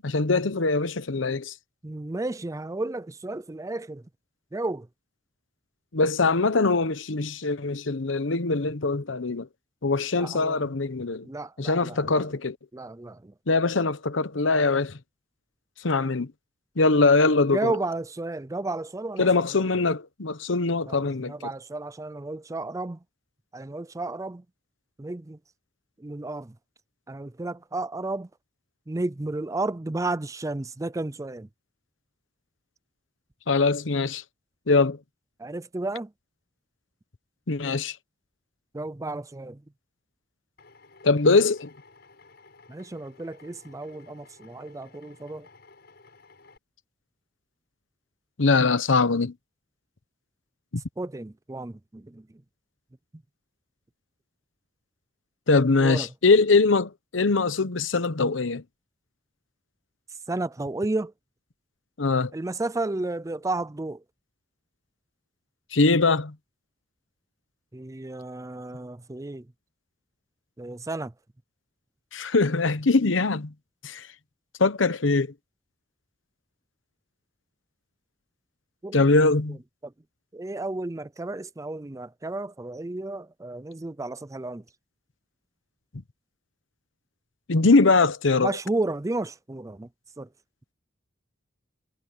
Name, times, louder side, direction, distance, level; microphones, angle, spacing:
voice 1, 0.0-1.5 5.9-9.5 9.8-11.3 11.6-12.6 13.5-15.0 15.8-16.3 16.8-17.7 19.2-21.3 33.5-34.2 34.7-35.0 37.5-38.0 41.0-41.7 48.4-49.3 55.5-58.6 62.0-62.3 65.7-66.3 72.1-73.5 73.8-74.1 74.6-75.3 78.9-79.6 87.5-88.6, left 3 dB, 80° left, 1.0 m, -22 dB
voice 2, 1.8-4.0 4.5-4.9 10.2-10.7 11.2-12.3 12.7-13.3 17.5-19.6 20.9-23.0 23.5-24.4 25.0-25.4 26.0-26.6 27.1-28.3 28.9-31.5 35.4-36.1 38.7-39.6 42.7-45.5 51.0-52.3 55.8-56.1 60.3-61.1 62.3-64.0 67.7-69.5 70.6-71.1 78.8-79.1 79.8-79.9 80.3-84.6 88.4-89.9 90.2-90.3, right 2 dB, 15° right, 0.5 m, -32 dB
Drill, 40.6-46.6, left 3 dB, 55° left, 7.8 m, -54 dB
head